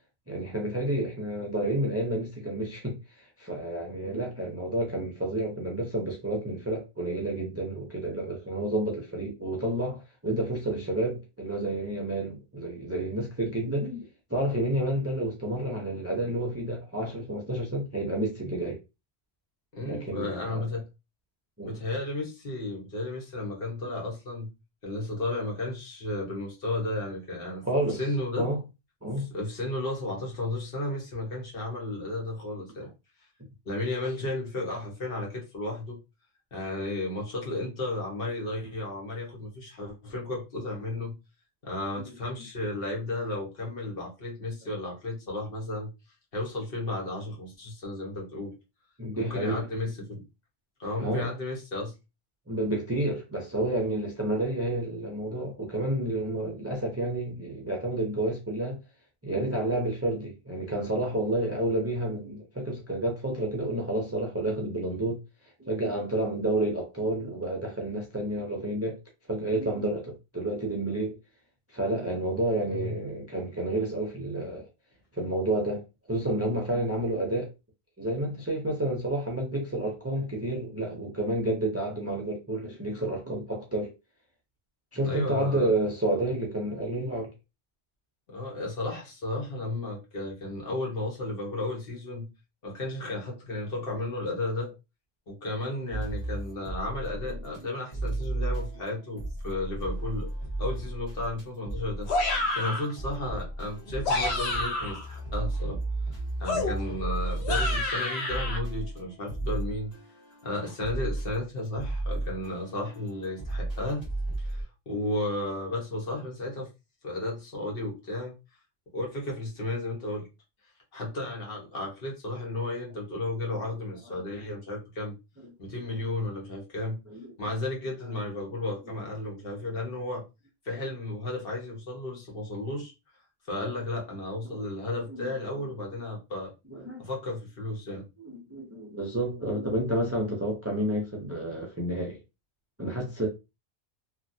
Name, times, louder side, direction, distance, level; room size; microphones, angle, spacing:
voice 1, 0.3-18.8 19.8-20.7 21.6-21.8 27.6-28.0 28.4-28.6 29.0-29.3 34.2-34.3 42.0-42.1 49.0-49.6 51.0-51.3 52.5-58.8 59.2-65.2 65.6-69.0 69.3-71.2 71.7-74.7 75.1-77.5 78.0-83.9 84.9-87.3 95.8-95.9 97.3-97.4 123.6-123.7 124.1-124.2 125.9-126.1 127.1-127.3 128.0-128.2 128.9-129.0 134.4-135.2 136.7-137.0 138.3-142.2 142.8-143.3, right 1 dB, 20° right, 0.5 m, -30 dB
voice 2, 19.7-20.8 21.6-24.5 24.8-27.6 28.0-28.5 29.2-32.9 33.6-36.0 36.5-41.2 41.6-45.9 46.3-48.5 49.1-50.3 50.8-51.9 72.7-73.0 85.0-85.7 88.3-92.3 92.6-94.7 95.3-100.3 100.6-102.1 102.5-105.8 106.1-109.9 110.4-114.0 114.4-116.7 117.0-118.3 118.9-120.3 120.9-125.2 125.6-127.0 127.4-130.2 130.6-132.9 133.5-136.5 137.0-138.1, left 2 dB, 65° left, 1.3 m, -33 dB
sound 1, 95.9-97.6 97.9-114.6, right 2 dB, 40° left, 1.8 m, -34 dB
sound 2, 102.1-102.9 103.9-105.1 106.5-108.6, left 2 dB, 85° left, 1.0 m, -29 dB
3.0 x 2.4 x 2.7 m
omnidirectional pair, 1.1 m